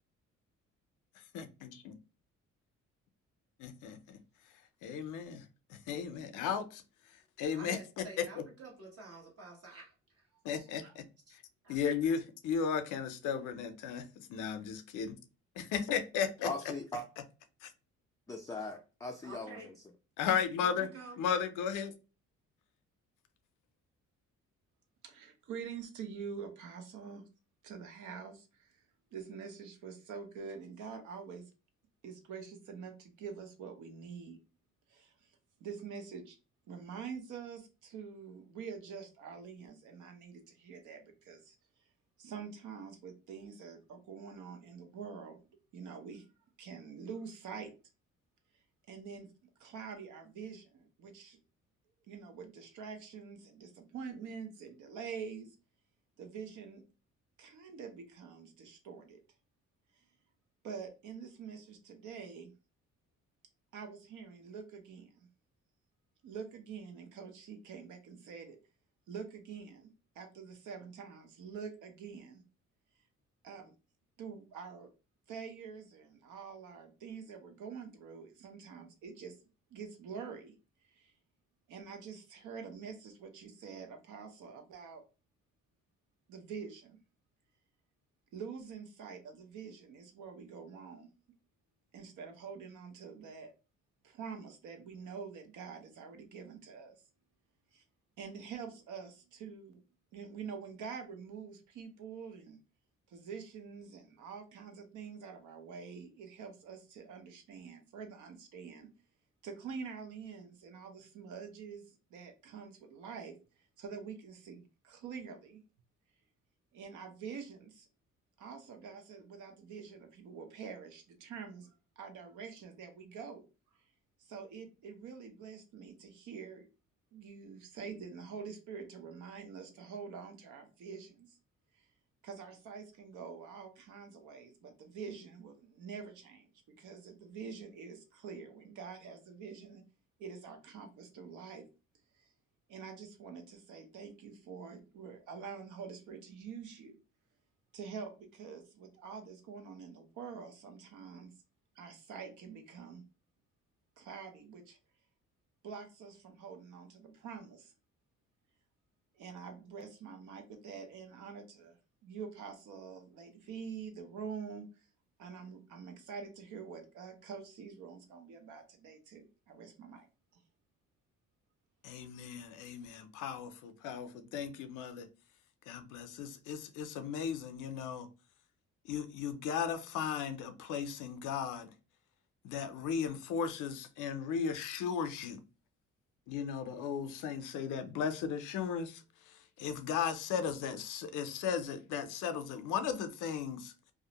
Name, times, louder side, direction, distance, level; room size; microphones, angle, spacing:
voice 1, 1.3-1.9 3.6-4.2 4.8-5.4 5.7-6.8 7.4-7.8 8.2-8.4 10.4-11.0 11.3-11.4 11.7-15.1 15.6-16.5 17.6-17.7 20.2-20.9 21.2-21.9 171.8-175.1 175.7-178.1 178.8-181.7 182.4-185.4 186.3-189.0 189.3-193.7, left 7 dB, 85° left, 0.5 m, -36 dB
voice 2, 7.5-10.3 10.6-10.9 11.3-11.4 11.6-11.8 19.2-19.7 20.6-21.2, right 3 dB, 50° right, 1.1 m, -50 dB
voice 3, 16.4-17.0 18.3-19.7, left 3 dB, 10° left, 0.3 m, -40 dB
voice 4, 25.0-27.3 27.6-28.8 29.1-31.5 32.0-34.4 34.9-36.4 36.7-41.6 42.2-45.4 45.7-46.3 46.6-47.7 48.9-51.4 52.1-55.6 56.2-56.8 57.4-59.2 59.9-60.0 60.6-62.5 63.7-65.3 66.2-68.6 69.1-72.4 73.4-73.7 74.2-74.9 75.3-79.4 79.7-80.5 80.9-81.1 81.7-85.0 86.3-87.0 88.3-91.1 91.9-93.5 94.0-97.0 97.7-97.8 98.2-99.8 100.1-102.6 103.1-108.9 109.4-113.3 113.8-115.6 116.7-117.9 118.4-121.7 122.0-123.4 124.2-126.6 127.1-131.4 131.7-131.9 132.2-139.8 140.2-141.6 142.1-142.3 142.7-146.9 147.7-151.3 151.8-153.0 154.0-154.8 155.6-157.7 159.1-161.8 162.0-164.7 165.2-170.1, right 6 dB, 80° right, 0.7 m, -46 dB
2.4 x 2.1 x 2.8 m
cardioid pair, 90°, 30 cm